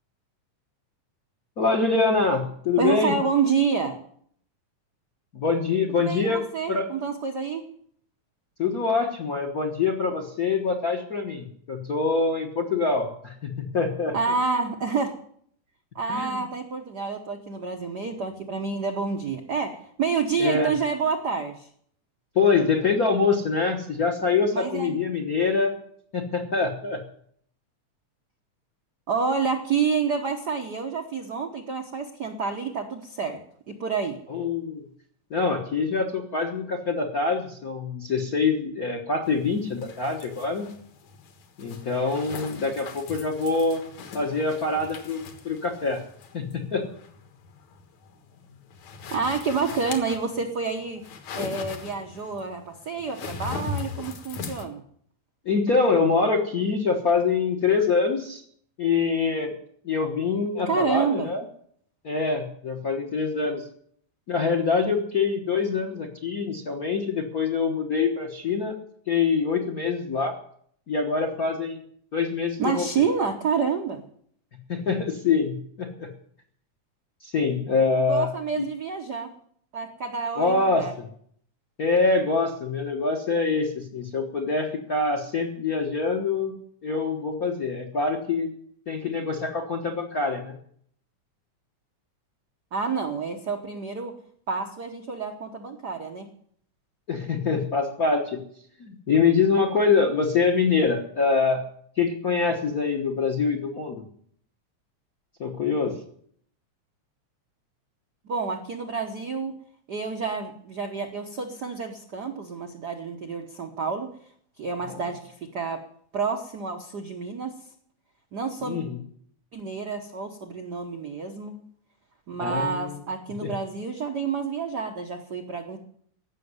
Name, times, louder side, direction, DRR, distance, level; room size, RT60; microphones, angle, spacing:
voice 1, 1.6-3.2 5.3-6.9 8.6-14.2 16.1-16.4 20.4-20.7 22.3-25.7 26.1-27.0 34.3-34.8 35.3-40.7 41.6-43.8 44.1-46.0 46.3-46.8 55.4-58.4 58.8-59.5 59.8-61.4 62.0-63.6 64.3-68.7 69.1-70.3 70.9-71.8 72.1-72.9 74.7-76.1 77.2-78.6 80.4-80.9 81.8-88.5 88.9-90.6 97.1-98.4 98.8-101.6 102.0-104.0 105.4-106.0 114.8-115.0 118.6-119.0 122.4-123.0 123.4-123.5, left 4 dB, 50° left, 3 dB, 1.1 m, -25 dB
voice 2, 2.8-4.0 5.9-7.6 14.1-15.2 15.9-21.7 24.5-24.9 29.1-33.4 33.7-34.2 49.1-51.0 51.3-54.8 60.7-61.3 72.6-74.0 78.1-79.3 79.7-80.9 92.7-94.1 94.5-96.3 108.3-109.5 109.9-114.1 114.6-115.8 116.1-117.6 118.3-118.8 119.5-121.6 122.3-125.8, right 5 dB, 65° right, 4 dB, 1.0 m, -28 dB
sound 1, 39.2-54.6, left 5 dB, 70° left, 2.8 m, -40 dB
16.5 x 6.6 x 9.6 m, 0.63 s
omnidirectional pair, 3.5 m